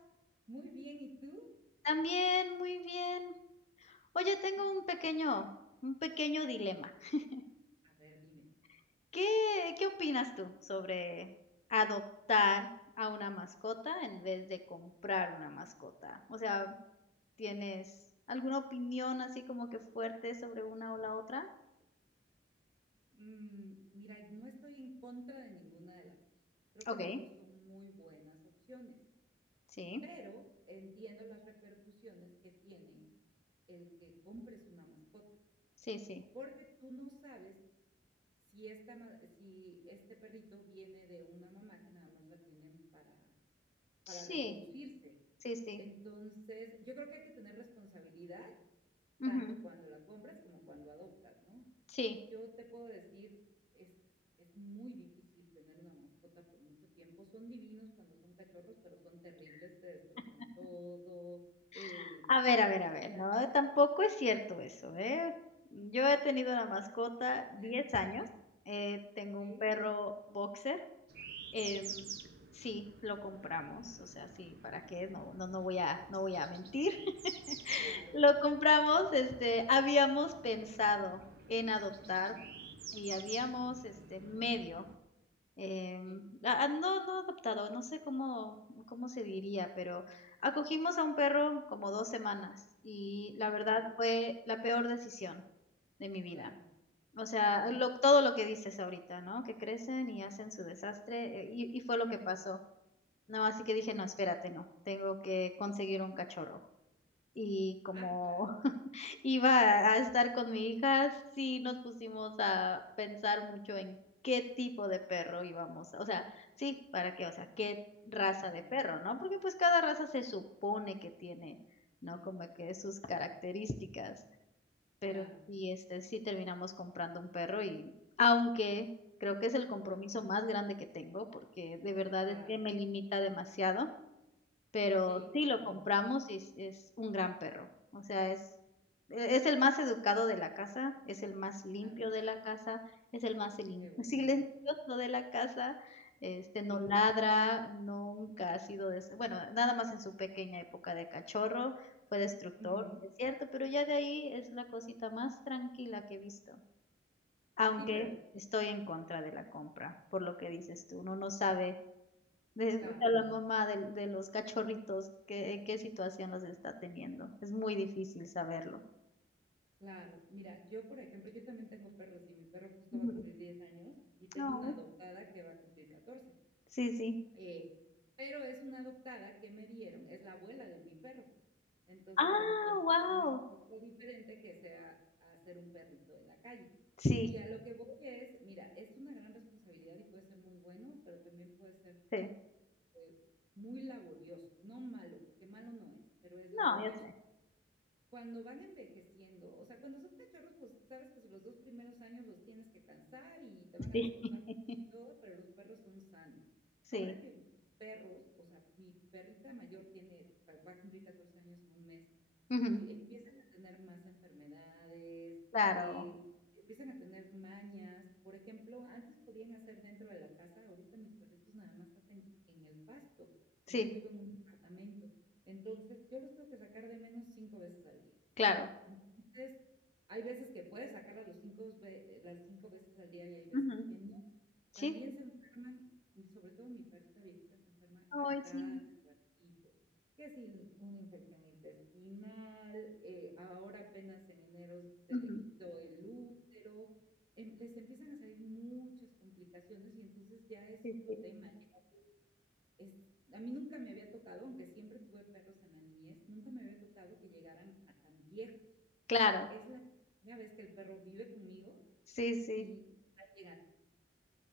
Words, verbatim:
Muy bien, ¿y tú? También, muy bien. Oye, tengo un pequeño, un pequeño dilema. A ver, dime. ¿Qué, qué opinas tú sobre adoptar a una mascota en vez de comprar una mascota? O sea, ¿tienes alguna opinión así como que fuerte sobre una o la otra? Mm, mira, no estoy en contra de ninguna de las dos. Creo que Ok, las dos son muy buenas opciones, sí, pero entiendo las repercusiones que tienen el que compres una mascota, sí, sí, porque tú no sabes si, esta, si este perrito viene de una mamá que nada más la tienen para, para sí, reproducirse. sí, sí. Entonces, yo creo que hay que tener responsabilidad tanto Ujú, cuando la compras como cuando adoptas, ¿no? sí, Yo te puedo decir, es, es muy difícil tener una mascota por mucho tiempo. Son divinos cuando son cachorros, pero son terribles, te destrozan todo. Eh, A ver, a ver, a ver, no, tampoco es cierto eso, ¿eh? Yo he tenido una mascota diez años, eh, tengo un ¿Sí? perro boxer, em, sí, lo compramos, o sea, sí, ¿para qué? No, no, no voy a, no voy a mentir. Claro. Lo compramos, este, habíamos pensado en adoptar y habíamos, este, medio, em, Sí. ah, no, no adoptado, no sé cómo, cómo se diría, pero acogimos a un perro como dos semanas y la verdad Ujú. fue la peor decisión de mi Claro. vida. O sea, Ujú. lo todo lo que dices ahorita, ¿no? Que crecen y hacen su desastre, eh, y y fue lo que pasó. No, así que dije: "No, espérate, no, tengo que conseguir un cachorro". Y Ah, como claro. iba a estar con mi hija, sí nos pusimos a pensar mucho en qué tipo de perro íbamos a o sea, sí, ¿para qué? O sea, qué raza de Ujú. perro, ¿no? Porque, pues, cada raza se supone que tiene, ¿no? Como que sus características. Pero Claro. sí, este, sí terminamos comprando un perro y aunque creo que es el compromiso más grande que tengo, porque de verdad es que Claro. me limita demasiado, pero Sí, sí lo claro. compramos y es es un gran perro. O sea, es e es el más educado de la casa, es el más limpio de la casa, es el más silin Qué bonito. silencioso de la casa, este, no Sí. ladra, nunca ha sido des bueno, nada más en su pequeña época de cachorro, fue destructor, Ujú. es cierto, pero ya de ahí es la cosita más tranquila que he visto. Sí, pero Aunque estoy en contra de la compra, por lo que dices tú, uno no sabe de o sea, la claro. mamá de de los cachorritos, qué en qué situación los está teniendo. Es muy difícil saberlo. Claro, mira, yo, por ejemplo, yo también tengo perros y mi perro justo va a Ujú. cumplir diez años y tengo una Oh, adoptada que va a cumplir catorce. sí, sí. Eh, pero es una adoptada que me dieron, es la abuela de mi perro. Entonces, como que Ah, es un guau. poco diferente que sea a ser un perrito de la calle. Y a Sí, lo que voy es, mira, es una gran responsabilidad y puede ser muy bueno, pero también puede ser sí. eh, muy laborioso, no malo, porque malo no es, pero es No, ya sé. laborioso. Cuando van envejeciendo, o sea, cuando son cachorros, pues sabes que los dos primeros años los tienes que cansar y te van a Sí. destrozar mucho y todo, pero los perros son sanos. Ahora Sí. que mis perros, o sea, mi perrita mayor tiene, va va a cumplir catorce años en un mes, y Ujú. empiezan a tener más enfermedades, eh, Claro. empiezan a tener mañas. Por ejemplo, antes podían hacer dentro de la casa, ahorita mis perritos nada más hacen en el pasto, y yo vivo en un Sí, departamento. Entonces, yo los tengo que sacar de menos cinco veces al día. claro. Entonces, hay veces que puedes sacarlas los cinco ve las cinco veces al día y hay veces que Ujú. no. También se Sí. enferman, y sobre todo mi perrita viejita se enferma a Ay, cada sí. ratito, que si una infección intestinal, eh, ahora apenas en enero se le Ujú. quitó el útero, em, les empiezan a salir muchas complicaciones y entonces ya es Sí, otro tema, sí. ya es a mí nunca me había tocado, aunque siempre tuve perros en la niñez, nunca me había tocado que llegaran a tan viejos. O sea, Claro. es la primera vez que el perro vive conmigo Sí, y sí. va a llegar.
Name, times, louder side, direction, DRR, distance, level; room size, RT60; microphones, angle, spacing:
voice 1, 0.5-1.5 4.6-4.7 7.8-8.5 23.1-26.2 26.7-28.4 28.7-29.0 30.0-33.1 33.7-35.2 36.3-37.5 38.5-43.3 44.1-45.1 45.8-48.5 49.3-51.6 52.3-53.4 53.7-53.9 54.4-56.1 56.5-61.4 61.7-62.3 63.0-63.2 67.6-67.7 68.0-68.3 69.4-69.6 71.7-72.0 77.8-78.2 82.0-82.5 86.0-86.2 93.6-93.8 96.3-96.7 97.4-97.8 102.0-102.4 104.0-104.3 107.9-108.6 118.5-118.8 122.1-122.3 125.1-125.5 129.9-130.3 132.3-132.7 135.1-135.9 141.8-142.1 143.8-144.4 146.7-146.9 152.6-153.0 157.8-158.2 162.8-163.2 169.8-176.2 177.3-177.6 178.2-181.2 181.9-182.7 183.1-186.7 187.2-192.0 192.9-193.1 193.6-197.0 198.1-204.4 204.9-206.4 206.9-207.4 207.8-212.0 212.7-215.4 215.7-216.2 216.5-223.3 223.7-225.1 225.5-228.1 228.9-229.0 229.3-229.5 230.1-233.6 233.9-234.2 234.8-235.8 236.1-237.3 237.6-239.1 239.4-239.7 240.2-245.3 245.6-246.9 247.4-251.6 251.9-252.0 252.8-252.9 253.3-257.7 258.0-258.5 259.5-259.8 260.2-261.8 262.6-262.8 263.2-263.5, right 1 dB, 25° right, 0 dB, 2.1 m, -52 dB
voice 2, 1.8-3.3 3.9-5.5 5.8-7.4 9.1-11.3 11.7-12.0 12.3-12.7 13.0-16.7 17.4-17.8 18.3-21.5 26.9-27.2 29.8-30.0 35.9-36.2 44.1-44.5 45.4-45.8 49.2-49.6 51.9-52.2 61.7-62.0 62.3-65.3 65.7-68.2 68.7-70.8 71.5-72.1 72.5-77.0 77.5-81.2 81.5-82.3 82.9-84.9 85.6-92.6 92.8-95.4 96.0-96.5 97.2-102.6 103.3-106.6 107.4-114.0 114.2-117.7 118.1-121.6 122.0-124.2 125.0-127.9 128.2-128.9 129.2-131.3 131.6-133.9 134.7-137.7 137.9-138.4 139.1-142.8 143.1-152.8 153.2-156.6 157.6-158.1 158.5-161.7 162.6-168.8 172.9-173.1 174.4-174.7 176.7-177.2 182.2-183.4 187.0-187.3 192.1-192.3 196.5-196.9 203.9-204.1 206.9-207.1 212.5-212.8 215.5-216.0 223.7-223.9 228.4-228.7 233.5-233.9 234.7-234.9 238.1-238.8 245.1-245.4 250.8-251.2 259.1-259.5 262.2-262.7, left 3 dB, 40° left, 9 dB, 0.6 m, -34 dB
sound 1, 71.1-85.0, right 6 dB, 60° right, 0.9 m, -50 dB
14.5 x 5.2 x 6.8 m, 0.88 s
head